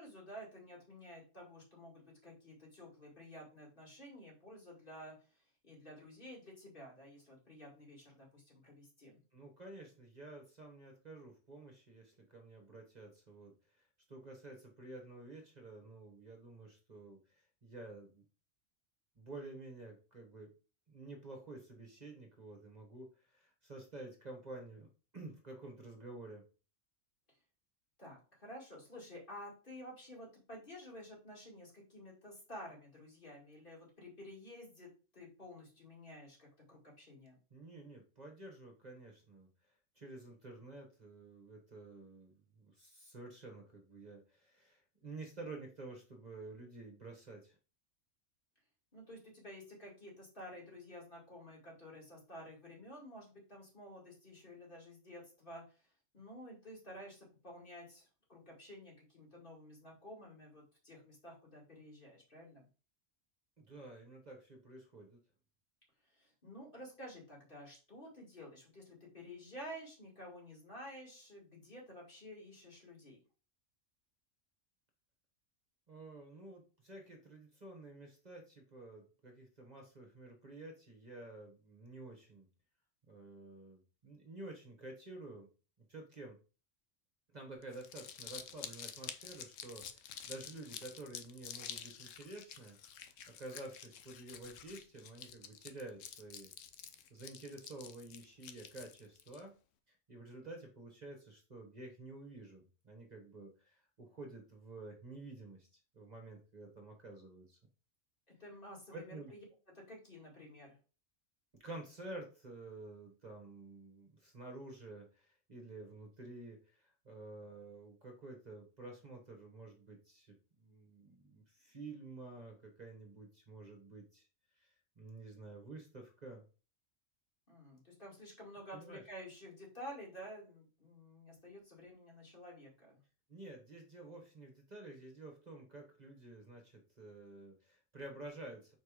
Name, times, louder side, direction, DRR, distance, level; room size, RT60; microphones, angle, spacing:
voice 1, 0.0-5.2 5.6-9.2 28.0-37.4 48.9-55.6 56.1-62.7 66.1-73.2 108.3-109.4 109.7-110.8 127.5-133.0, equal, 45° left, -3 dB, 2.6 m, -52 dB
voice 2, 9.3-18.2 19.2-20.5 20.9-26.4 37.5-39.5 39.9-47.5 63.6-65.2 75.9-82.5 83.1-85.5 85.9-86.4 87.3-92.8 93.0-93.1 93.4-96.5 97.1-99.5 99.9-105.7 105.9-107.6 108.9-109.3 111.6-124.3 124.5-124.7 125.0-126.4 128.7-129.0 133.3-138.7, right 2 dB, 35° right, 2 dB, 1.2 m, -51 dB
Crumpling crinkling, 87.6-99.4, left 8 dB, 85° left, 1.1 m, -49 dB
4.8 x 4.4 x 4.9 m, 0.35 s
omnidirectional pair, 1.3 m